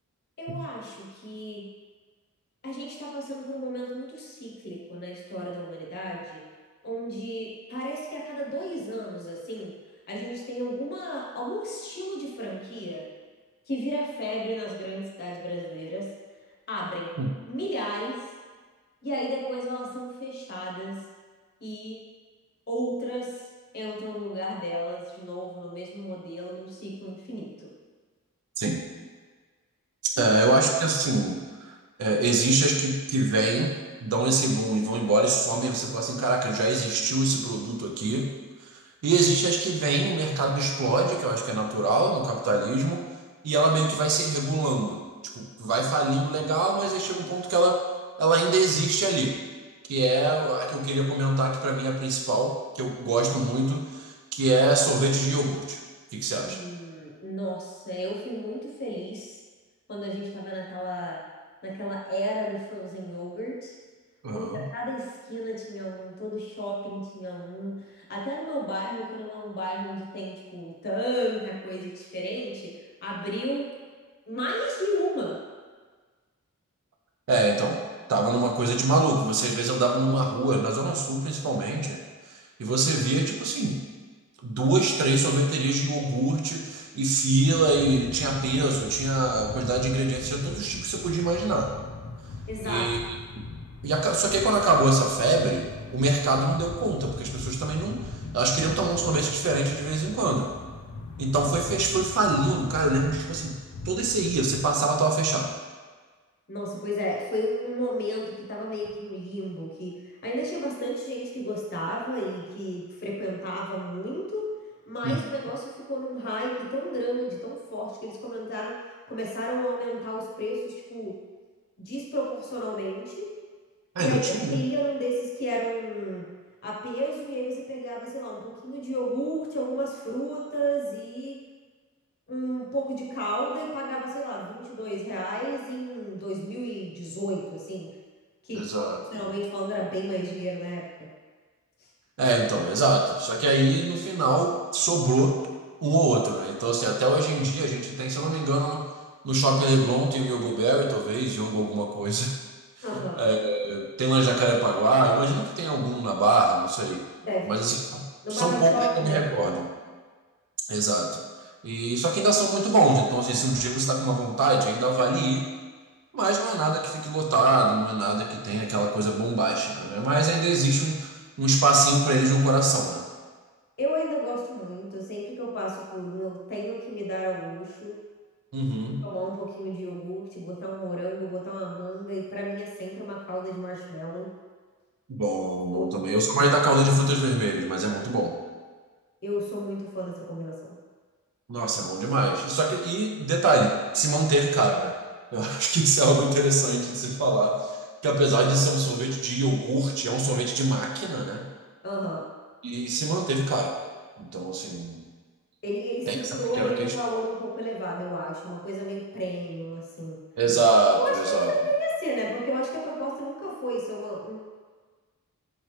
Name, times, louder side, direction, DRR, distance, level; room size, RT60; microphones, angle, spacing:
voice 1, 0.4-1.7 2.6-6.4 6.8-9.7 10.1-13.1 13.7-16.1 16.7-17.1 17.5-18.2 19.0-21.0 21.6-22.0 22.7-23.3 23.7-27.7 30.2-30.3 56.4-59.4 59.9-61.2 61.6-63.7 64.3-72.7 73.0-73.7 74.3-75.4 92.5-92.8 106.5-114.5 114.9-118.8 119.1-121.1 121.8-123.3 124.0-126.3 126.6-131.4 132.3-137.9 138.4-138.6 139.1-141.1 152.8-153.2 157.2-157.5 158.2-159.2 173.8-178.0 179.0-184.3 185.7-186.1 186.5-186.6 189.2-190.7 201.8-202.3 205.6-210.2 211.0-214.4, equal, 45° left, -2 dB, 0.7 m, -32 dB
voice 2, 30.2-31.4 32.0-38.3 39.0-43.0 43.4-45.0 45.4-47.8 48.2-49.4 49.9-55.8 56.1-56.6 64.2-64.7 77.3-77.8 78.1-82.0 82.3-83.8 84.4-91.7 92.6-93.0 93.3-93.4 93.8-100.5 101.2-103.6 103.9-105.5 115.0-115.2 124.0-124.6 138.5-139.2 142.2-145.4 145.8-148.8 149.2-152.4 153.2-157.0 157.5-159.7 160.7-161.2 161.6-165.5 166.1-173.1 178.5-179.0 185.1-188.4 191.5-194.9 195.3-201.5 202.6-203.7 204.2-205.0 206.1-206.2 206.5-207.2 210.4-211.5, right 2 dB, 90° right, 2 dB, 0.4 m, -24 dB
sound 1, 87.4-104.7, left 3 dB, 75° left, 0.4 m, -39 dB
3.8 x 3.1 x 3.0 m, 1.4 s
head